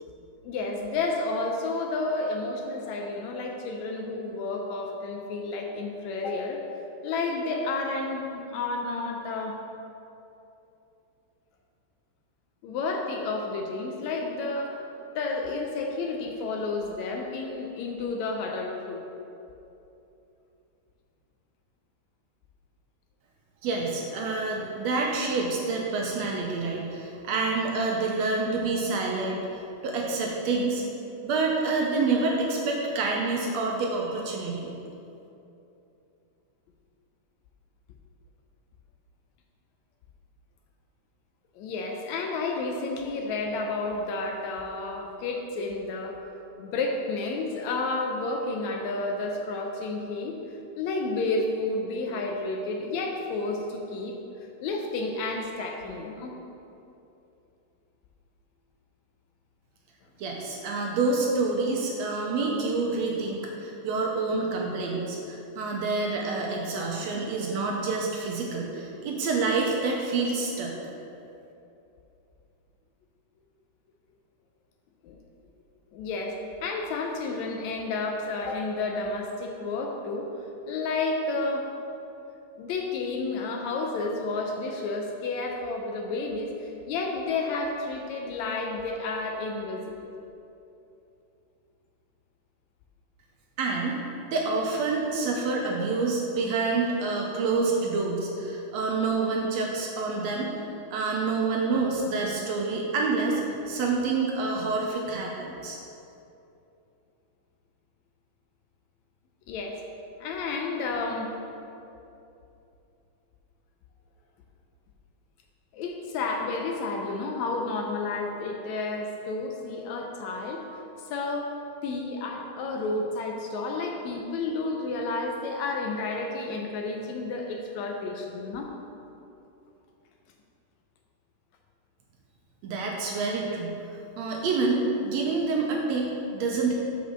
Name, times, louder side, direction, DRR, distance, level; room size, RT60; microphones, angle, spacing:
voice 1, 0.4-6.6 7.0-9.6 12.6-14.8 15.2-19.0 41.6-46.2 46.6-54.2 54.6-56.3 75.0-75.2 75.9-80.3 80.7-81.7 82.6-90.1 109.5-109.8 110.2-111.3 115.7-120.6 121.0-121.5 121.8-128.7, left 3 dB, 75° left, 2 dB, 1.8 m, -31 dB
voice 2, 23.6-30.8 31.2-34.7 60.2-70.7 93.6-94.0 94.3-103.4 103.7-105.8 132.6-133.8 134.2-136.7, right 3 dB, 75° right, -1 dB, 1.8 m, -27 dB
6.1 x 5.4 x 6.4 m, 2.8 s
omnidirectional pair, 3.5 m